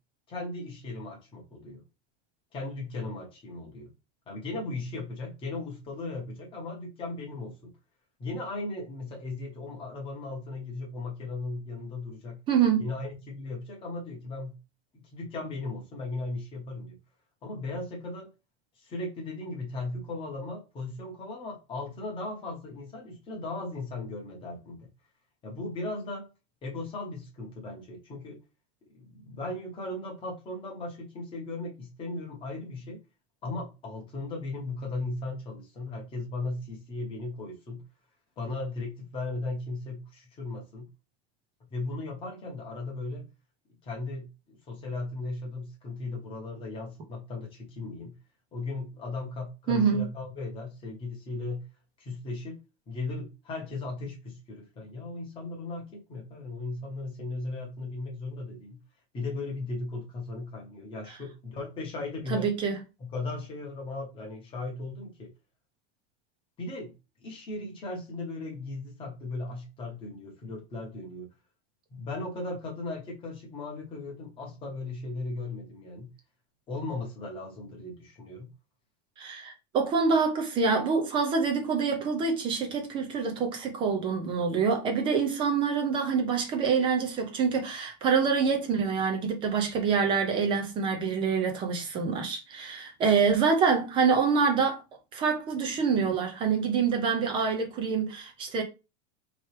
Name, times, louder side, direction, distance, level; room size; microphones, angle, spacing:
voice 1, 0.3-1.8 2.5-3.9 4.3-7.7 8.2-12.4 12.8-14.6 14.9-17.0 17.4-18.3 18.8-24.9 25.4-26.3 26.6-28.4 28.9-33.0 33.4-37.8 38.4-40.9 41.7-43.3 43.8-48.2 48.5-51.7 52.0-52.6 52.9-58.8 59.1-62.5 63.0-65.3 66.6-66.9 67.2-71.3 71.9-76.1 76.7-78.5, left 2 dB, 15° left, 0.9 m, -37 dB
voice 2, 12.5-12.8 49.7-50.0 62.3-62.8 79.2-94.8 95.1-98.6, right 5 dB, 15° right, 0.5 m, -26 dB
4.5 x 3.0 x 3.2 m
supercardioid pair, 175°, 33 cm